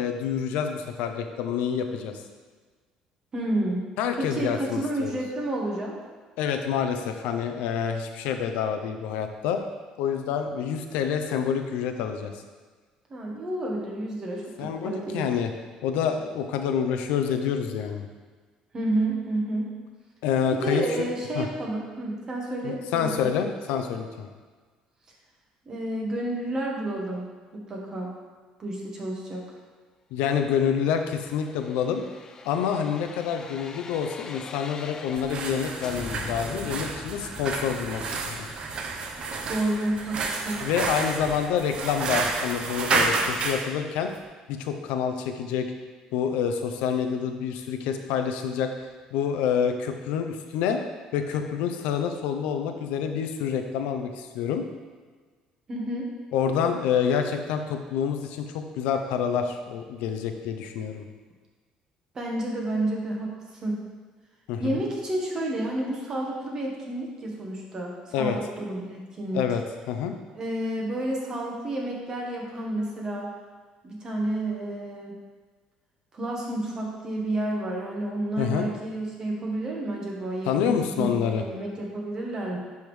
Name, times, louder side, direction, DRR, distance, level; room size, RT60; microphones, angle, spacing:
voice 1, 0.0-2.2 4.0-5.2 6.4-9.6 10.0-12.3 14.6-15.5 15.8-18.1 20.2-20.9 21.3-21.5 22.6-24.3 30.1-32.0 32.5-38.5 40.6-44.1 44.5-45.7 46.1-50.8 51.1-54.6 56.3-61.0 64.5-64.8 68.1-68.4 69.3-69.6 69.9-70.1 78.4-78.7 80.5-81.4, left 7 dB, 90° left, 6 dB, 0.6 m, -27 dB
voice 2, 3.3-3.8 4.2-6.0 13.1-15.2 18.7-19.7 20.5-23.4 25.6-27.2 27.5-28.1 28.6-29.5 39.5-40.7 55.7-56.1 62.1-63.4 63.6-63.8 64.6-69.4 70.3-73.3 73.8-75.2 76.1-82.6, right 1 dB, 30° right, -2 dB, 1.2 m, -30 dB
sound 1, 30.8-35.5 35.8-40.6 41.0-41.1, left 4 dB, 30° left, 0.4 m, -43 dB
sound 2, 35.1-43.7, right 4 dB, 45° right, 0.7 m, -30 dB
10.5 x 3.5 x 3.2 m, 1.4 s
cardioid pair, 125°, 2 cm